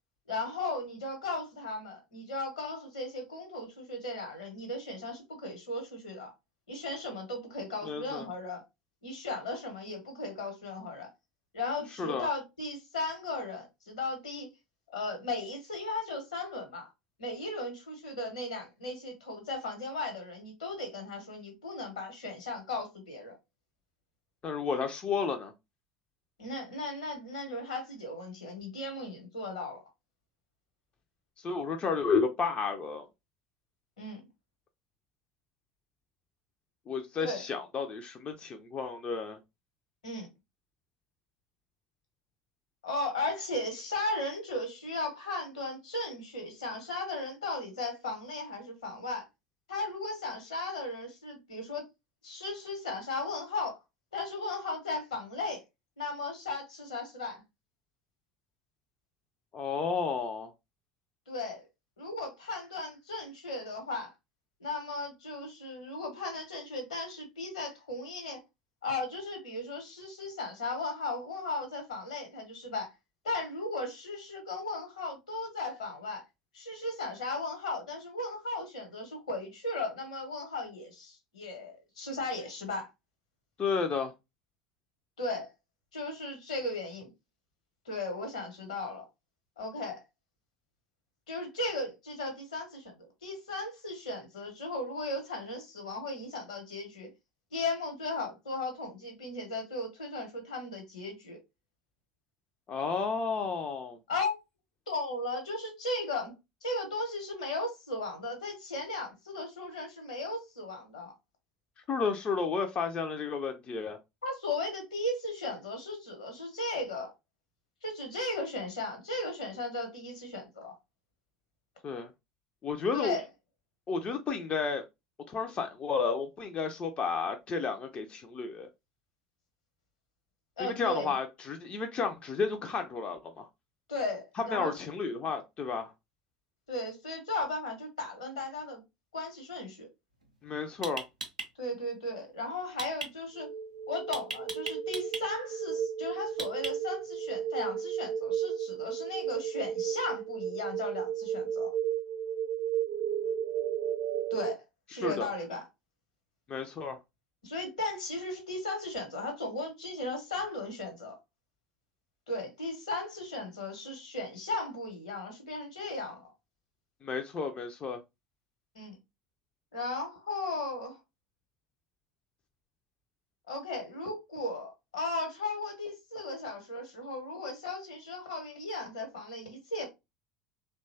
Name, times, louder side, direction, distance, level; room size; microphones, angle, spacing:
voice 1, 0.3-6.3 6.7-8.6 9.0-11.1 11.5-14.5 14.9-16.9 17.2-23.3 26.4-29.8 34.0-34.2 37.2-37.4 40.0-40.3 42.8-49.3 49.7-51.8 52.2-53.8 54.1-55.6 56.0-57.4 61.3-61.6 62.0-64.1 64.6-68.4 68.8-72.9 73.2-76.2 76.5-82.9 85.2-85.5 85.9-87.1 87.9-89.0 89.6-90.0 91.3-97.1 97.5-101.4 104.1-104.4 104.9-106.3 106.6-111.1 114.2-117.1 117.8-120.7 122.9-123.2 130.6-131.1 133.9-134.7 136.7-138.8 139.1-139.9 141.6-143.5 143.9-151.7 154.3-154.6 154.9-155.6 157.4-161.2 162.3-166.2 168.7-169.0 169.7-171.0 173.5-179.9, left 2 dB, 75° left, 1.0 m, -36 dB
voice 2, 7.8-8.3 12.0-12.3 24.4-25.5 31.4-33.0 36.9-39.4 59.5-60.5 83.6-84.1 102.7-104.0 111.9-114.0 121.8-122.1 122.6-123.2 123.9-124.8 125.3-128.7 130.6-133.5 134.4-135.9 140.4-141.0 155.0-155.3 156.5-157.0 167.0-168.0, left 5 dB, 30° left, 0.4 m, -32 dB
sound 1, 140.2-140.3 140.8-141.5 142.8-143.1 144.1-145.2 146.4-147.0, right 3 dB, 85° right, 0.5 m, -37 dB
sound 2, 143.3-154.5, right 9 dB, 40° right, 0.6 m, -34 dB
2.9 x 2.2 x 2.7 m
figure-of-eight pair, 65°, 4 cm